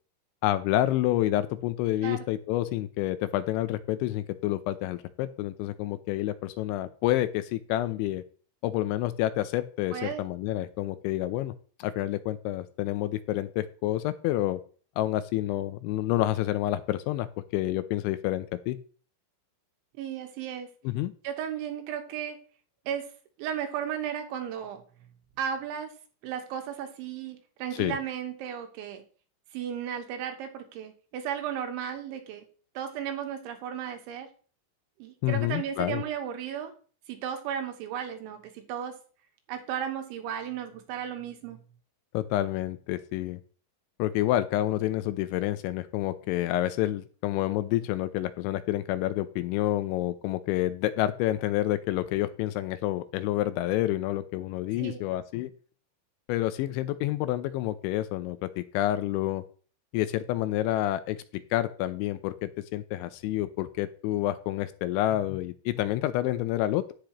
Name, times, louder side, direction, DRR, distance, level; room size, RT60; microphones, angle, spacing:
voice 1, 0.4-8.2 8.6-11.5 11.8-14.6 15.0-17.3 17.5-18.8 20.8-21.1 27.8-28.0 35.2-36.0 42.1-43.4 44.0-55.5 56.3-59.4 59.9-61.2 61.5-66.9, left 14 dB, 80° left, 12 dB, 2.9 m, -28 dB
voice 2, 9.9-10.2 20.0-20.7 21.2-22.4 22.9-23.1 23.4-24.8 25.4-25.9 26.2-29.0 29.5-32.4 32.8-34.3 35.0-36.7 37.1-39.0 39.5-41.6 54.8-55.0, right 9 dB, 80° right, 6 dB, 3.5 m, -34 dB
10.5 x 9.7 x 3.0 m, 0.41 s
omnidirectional pair, 5.6 m